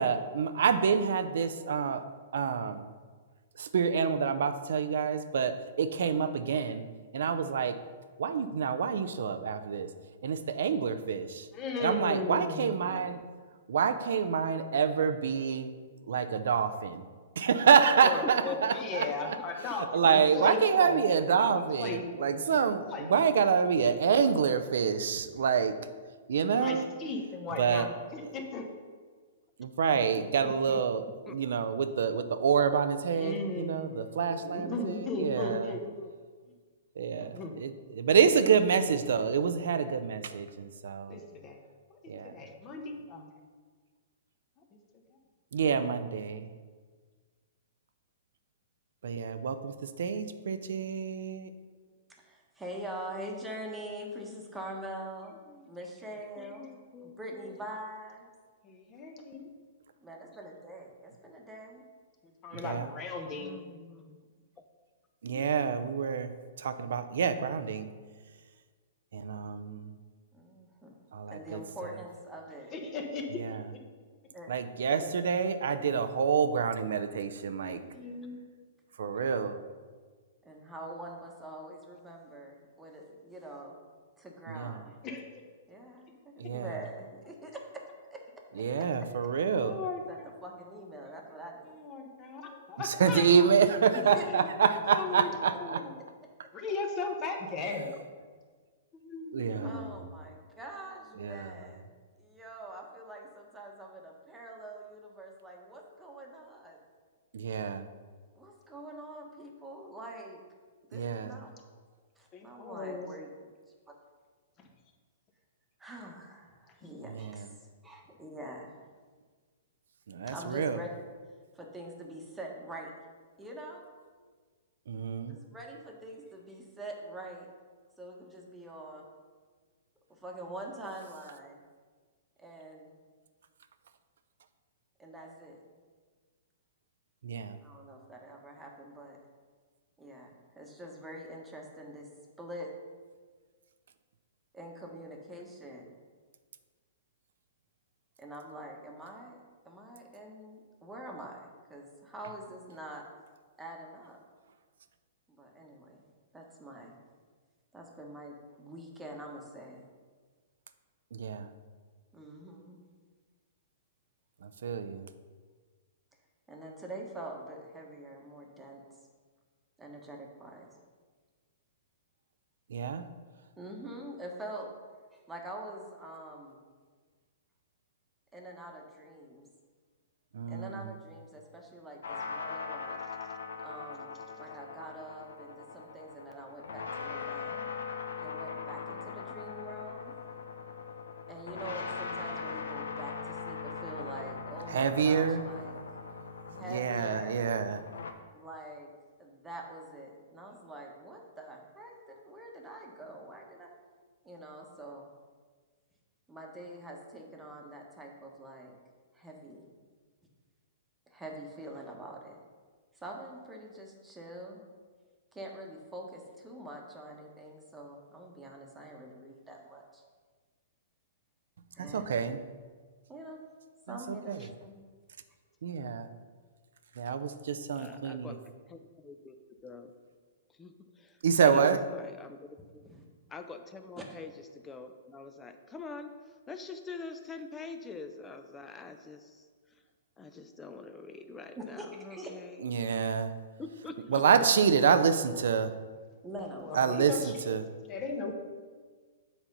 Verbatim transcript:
Uh, I've been had this uh, uh, spirit animal that I'm about to tell you guys, but it came up again, and I was like, "Why you now? Why you show up after this?" And it's the anglerfish, mm-hmm. and I'm like, "Why can't mine? Why can't mine ever be like a dolphin?" yeah, like why can't I be a dolphin? Like some, why I gotta be an anglerfish? Like you know, nice teeth and whatnot. Right, got a little, you know, with the with the orb on his head, you know, the flashlight. Yeah, yeah. It, but it's a good message though. It was it had a good message, and so yeah. Monday. Yeah, Monday. But yeah, welcome to the stage, Bridget. Hey y'all, hey Journey, Priestess Carmel, Michelle, Brittany Vibes. Hey, hey. Man, it's been a day. It's been a day. We're talking yeah. about grounding. Yeah, we were talking about yeah grounding, and um, mm-hmm. all that and the importance stuff. of it. Yeah, like yesterday, I did a whole grounding meditation, like. For real. And how one must always remember when it, you know, to ground. Yeah. Yeah. Yeah, for real. Send the fucking email. That's what I do. Send the email. Bring yourself back down. Yeah. Oh my gosh, yeah. man. Yo, I feel like sometimes I'm in a parallel universe. Like, what's going on? Yeah. What's going on, people? Like, this yeah. is not. I'm like, where? Yes. Yeah. No, that's I'm real. Just ready for things to be set right. You know? Mm-hmm. Just ready for things to be set right, so it can just be on a fucking one timeline, and and that's it. Yeah. I don't know if that ever happened, but yeah, it's just very interesting, this split in communication. And I'm like, am I, am I in, where am I? Because how is this not adding up? But anyway, that's my, that's been my weekend, I'm gonna say. Yeah. Mm-hmm. I feel you. And then today felt a bit heavier, more dense, energetic-wise. Yeah? Mm-hmm. It felt like I was um, in and out of dreams. Mm. In and out of dreams, especially like this morning when I, um, like I got up and did some things, and then I went back to the realm and went back into the dream realm. And you know, like sometimes when you go back to sleep, it feels like, oh, heavier. My gosh, like, Yeah, yeah. Like, that was it. And I was like, what the heck? Did, where did I go? Why did I? You know, so my day has taken on that type of like heavy, heavy feeling about it. So I've been pretty just chill. Can't really focus too much on anything. So I'm going to be honest, I ain't really read that much. That's and, okay. You know, that's okay. Yeah. Yeah, I was just telling uh, Queen. You said what? Like, I'm gonna, I've got ten more pages to go. And I was like, come on, let's just do those ten pages. I was like, I just, I just don't want to read right now. Okay. Yeah. Well, I cheated. I listened to, no, I listened to.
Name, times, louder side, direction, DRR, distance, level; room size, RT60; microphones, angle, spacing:
voice 1, 0.0-2.0 2.3-2.9 3.6-6.9 7.1-7.8 8.2-9.9 10.2-11.5 11.8-13.2 13.7-15.7 16.1-17.0 17.4-19.4 19.7-25.8 26.3-26.9 27.6-27.9 28.2-28.3 29.6-35.7 37.0-41.2 42.1-42.3 45.5-46.5 49.0-51.5 62.6-62.9 65.2-66.3 66.6-67.9 69.1-69.9 71.1-71.6 73.3-73.6 74.5-77.8 79.0-79.6 84.5-84.8 86.4-86.8 88.6-89.8 92.8-95.8 99.3-99.9 101.2-101.7 107.3-107.9 110.9-111.4 117.1-117.5 120.1-120.8 124.9-125.4 137.2-137.6 161.1-161.5 164.4-165.1 172.7-173.0 180.3-181.0 194.7-195.4 196.6-197.8 221.8-222.4 223.9-224.5 225.6-226.1 227.0-228.4 231.2-231.8 242.6-243.3 244.1-245.7 246.7-247.6, right 6 dB, 75° right, 11 dB, 0.5 m, -27 dB
voice 2, 11.5-13.0 17.9-21.0 21.4-22.4 22.9-23.1 26.5-28.6 33.1-36.1 37.2-37.5 41.1-41.6 41.9-43.2 58.6-59.5 62.4-63.6 72.7-73.4 73.7-73.8 77.6-78.4 85.0-85.3 89.6-90.3 91.6-93.6 94.4-94.5 94.9-95.3 95.5-95.9 96.5-98.0 98.9-99.9 101.2-101.3 112.3-113.1 114.6-114.7 116.8-116.9 246.6-247.6 247.9-248.3, left 3 dB, 30° left, 3 dB, 1.2 m, -37 dB
voice 3, 18.4-19.7 30.1-30.8 31.3-31.4 42.5-42.6 55.5-55.7 56.4-57.6 63.4-64.2 64.6-64.7 65.3-65.5 224.4-224.5 227.7-229.3 229.6-229.9 230.6-232.8 233.3-239.8 240.2-242.6 243.6-244.5, left 4 dB, 15° left, 7 dB, 0.6 m, -46 dB
voice 4, 52.1-55.3 55.7-56.7 57.0-58.3 60.0-61.8 63.5-63.6 70.3-71.0 71.3-72.7 74.3-74.5 74.9-75.1 75.8-75.9 77.8-77.9 80.4-83.8 84.2-85.0 85.7-87.8 88.1-88.2 88.5-89.0 90.1-91.8 92.8-93.3 93.9-94.3 94.6-94.7 99.6-101.8 102.2-106.8 108.3-110.4 110.9-111.6 112.2-113.5 113.9-114.0 115.8-117.5 117.8-118.7 120.2-121.1 121.5-122.9 123.4-123.9 125.3-127.5 128.0-129.1 130.1-131.6 132.4-133.0 135.0-135.6 137.6-139.2 140.0-142.1 142.4-142.7 144.5-145.9 148.2-149.4 149.6-153.0 153.6-154.2 155.3-156.0 156.3-156.9 157.7-159.8 162.1-162.8 166.5-168.8 169.8-170.7 173.6-174.7 175.1-176.6 178.3-179.5 180.5-183.0 183.6-187.7 188.2-190.1 191.3-195.8 196.5-197.5 198.3-198.9 199.2-203.7 204.2-205.1 206.3-208.7 209.1-209.7 211.1-212.4 212.9-214.6 215.3-220.0 221.7-222.0 223.1-223.4 223.9-224.7 232.8-233.1 234.0-234.1 241.6-242.3 246.2-246.7, right 1 dB, 10° right, 0 dB, 1.2 m, -45 dB
sound 1, 182.0-198.1, left 5 dB, 80° left, 0.6 m, -40 dB
7.2 x 4.3 x 5.4 m, 1.5 s
hypercardioid pair, 125°, 0 cm